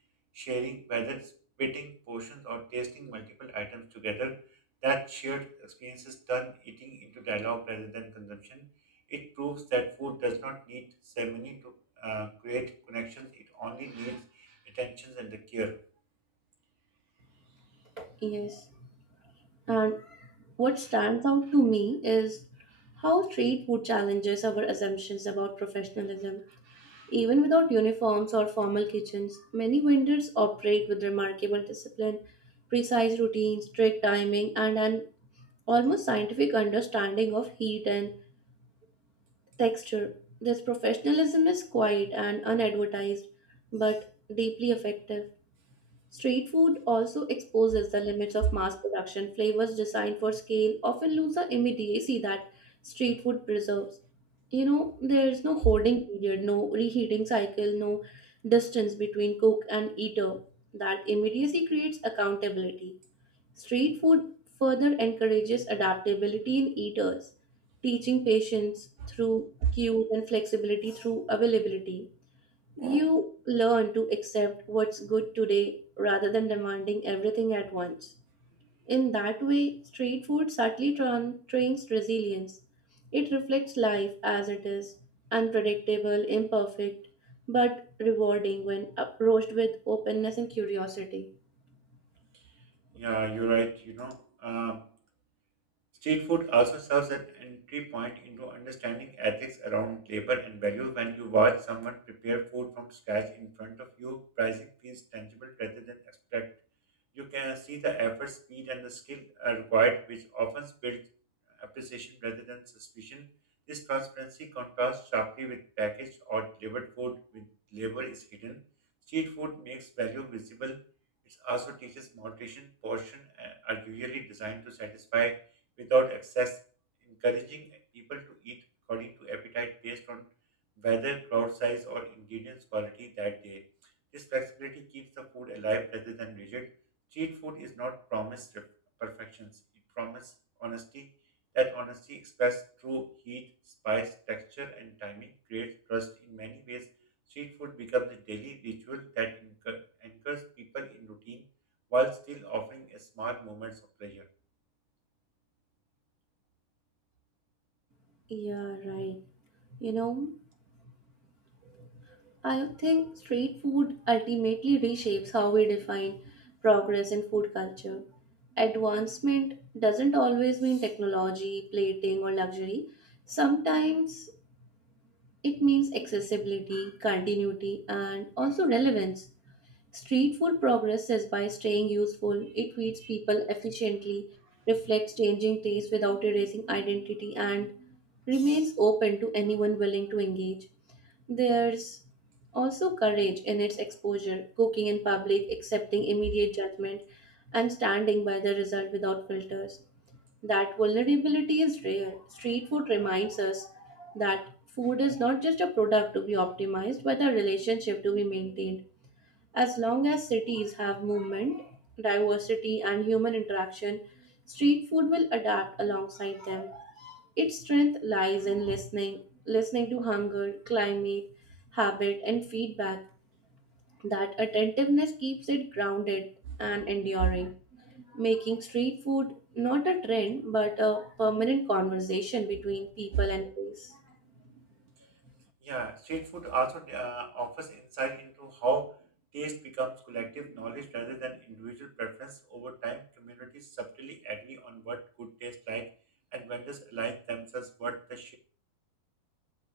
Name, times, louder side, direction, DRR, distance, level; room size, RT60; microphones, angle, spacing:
voice 1, 0.4-1.3 1.6-4.4 4.8-8.6 9.1-10.9 11.2-15.8 26.7-27.1 69.6-69.7 72.8-73.0 93.0-94.9 96.0-106.0 106.3-106.5 107.2-111.0 111.8-112.6 113.0-113.2 113.7-117.4 117.7-118.6 119.1-120.8 121.4-125.4 125.8-126.6 127.2-127.7 127.9-128.6 128.9-130.2 130.8-133.6 134.1-136.7 137.1-138.6 139.0-139.5 140.0-140.3 140.6-141.1 141.6-143.4 143.8-146.9 147.4-150.4 150.7-151.4 151.9-153.7 154.0-154.2 183.0-183.1 227.2-227.3 233.1-233.3 235.6-238.9 239.3-245.9 246.3-248.4, right 4 dB, 50° right, 5 dB, 4.1 m, -34 dB
voice 2, 18.0-18.6 19.7-20.3 20.6-22.4 23.0-26.4 27.1-32.2 32.7-35.0 35.7-38.1 39.6-40.1 40.4-43.2 43.7-44.0 44.3-45.2 46.1-53.9 54.5-60.4 60.7-62.9 63.6-64.3 64.6-67.2 67.8-69.4 69.7-72.0 72.8-78.1 78.9-82.6 83.1-84.9 85.3-86.9 87.5-91.3 158.3-159.2 159.8-160.3 161.8-161.9 162.4-168.0 168.6-172.8 173.3-174.3 175.4-179.3 179.9-184.2 184.7-187.7 188.3-190.6 191.3-192.0 192.5-199.8 200.4-204.5 204.8-208.8 209.5-211.7 212.0-214.0 214.5-219.2 219.5-221.2 221.7-223.0 224.0-226.3 226.6-227.5 228.1-234.0, right 2 dB, 65° right, 4 dB, 0.8 m, -28 dB
14.5 x 10.0 x 9.3 m, 0.39 s
omnidirectional pair, 4.7 m